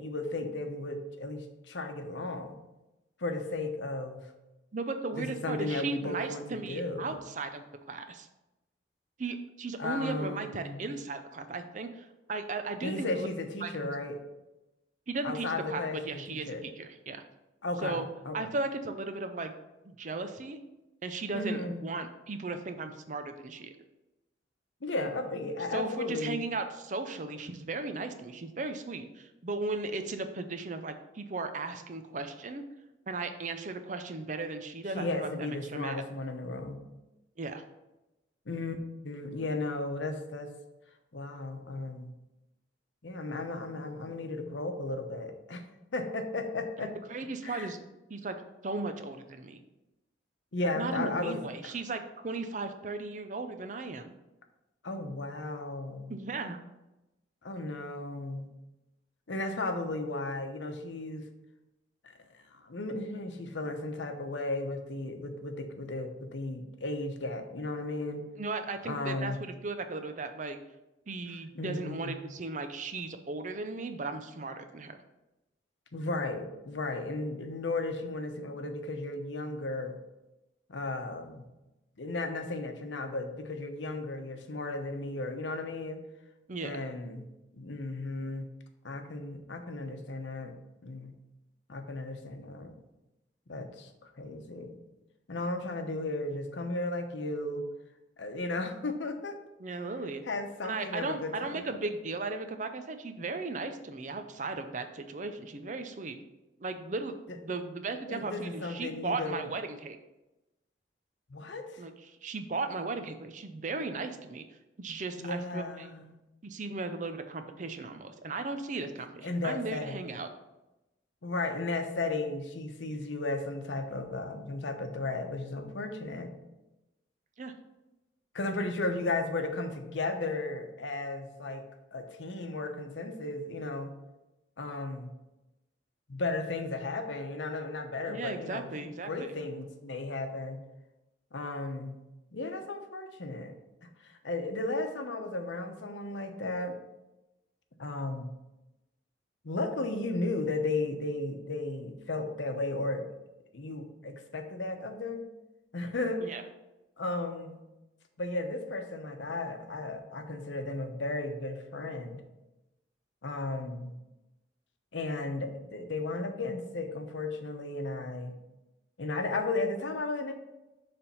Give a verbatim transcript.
you would think that we would at least try to get along for the sake of. No, but the weirdest part is she's nice to me outside of the class. She she's only um, ever like that inside the class. I think I I, I do think she's a teacher, right? She doesn't teach the class, but yeah, she is a teacher. Yeah. Okay. So okay. I feel like it's a little bit of like jealousy, and she doesn't mm-hmm. want people to think I'm smarter than she is. Yeah. I mean, so absolutely. If we're just hanging out socially, she's very nice to me. She's very sweet. But when it's in a position of like people are asking questions and I answer the question better than she does, I feel like that makes her mad. One in the room. Yeah. Mm-hmm. Yeah. No. That's that's wow. Um. Yeah. I'm I'm I'm I'm, I'm needed to grow up a little bit. The craziest part is he's like so much older than me. Yeah. Not I, in a mean way. She's like twenty-five, thirty years older than I am. Oh, wow. Yeah. Oh, no. And that's probably why, you know, she's she's feeling some type of way with the with, with the with the with the age gap. You know what I mean? No, I, I think um, that that's what it feels like a little bit. That like she doesn't mm-hmm. want it to seem like she's older than me, but I'm smarter than her. Right, right. And nor does she want to seem like it because you're younger. Uh, Not not saying that you're not, but because you're younger and you're smarter than me, or you know what I mean? Yeah. And mm-hmm, I can I can understand that. I can understand that. That's crazy. And all I'm trying to do here is just come here like you, uh, you know. Yeah, Lily. I, I don't I don't make a big deal out of it because, like I said, she's very nice to me outside of that situation. She's very sweet. Like little the the best example I've seen is she bought my wedding cake. What? Like she bought my wedding cake. Like she's very nice to me. It's just yeah. I feel like she sees me as a little bit of competition almost, and I don't see it as competition. I'm there setting. to hang out. Right in that setting, she sees you as some type of uh, some type of threat, which is unfortunate. Yeah. Because I'm pretty sure if you guys were to come together as like a team or a consensus, you know, um, better things that happen. You know, not not better. Yeah, but, exactly, you know, exactly. Great things may happen. Um, yeah, that's unfortunate. I, the last time I was around someone like that, um, luckily you knew that they they they felt that way, or you expected that of them. Yeah. Um, but yeah, this person, like I, I I consider them a very good friend. Um, and they wound up getting sick, unfortunately, and I, you know, I, I really at the time I really didn't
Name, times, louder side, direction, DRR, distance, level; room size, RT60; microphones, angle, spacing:
voice 1, 0.0-2.5 3.2-4.2 5.2-7.2 9.8-10.9 12.8-14.2 15.2-16.6 17.6-18.3 21.3-21.8 24.8-26.4 34.9-36.8 38.5-40.5 41.1-42.1 43.0-45.6 45.9-46.9 47.4-47.7 50.5-51.7 54.8-56.2 57.4-58.5 59.3-61.2 62.5-68.2 68.9-69.4 71.5-72.1 75.9-80.0 80.7-81.4 82.0-86.0 86.6-87.2 87.5-88.5 88.8-90.5 90.8-91.1 91.7-92.8 93.5-94.8 95.3-97.6 98.2-99.4 100.3-101.8 107.3-107.4 108.1-109.5 111.3-111.8 115.2-116.1 119.2-120.1 121.2-126.3 128.3-131.6 131.9-133.9 134.6-135.1 136.1-140.6 141.3-142.0 142.3-143.5 144.0-146.8 147.8-148.3 149.4-153.1 153.5-155.3 155.7-156.2 157.0-157.6 158.2-162.2 163.2-163.9 164.9-168.3 169.0-170.3, left 2 dB, 80° left, 5 dB, 0.8 m, -35 dB
voice 2, 4.7-8.3 9.2-13.3 13.6-13.7 15.1-17.2 17.8-18.1 18.3-19.5 19.8-20.6 21.0-23.7 25.7-32.6 33.1-36.0 37.4-37.6 46.8-47.8 48.1-48.4 48.6-49.6 50.8-54.1 56.1-56.6 68.4-70.6 71.1-75.0 86.5-86.8 99.6-100.2 100.6-106.2 106.6-110.0 111.8-114.4 114.8-115.9 116.4-120.3 127.4-127.5 138.1-139.3 156.2-156.4, right 3 dB, 40° right, 8 dB, 0.6 m, -36 dB
7.1 x 3.5 x 5.5 m, 0.98 s
head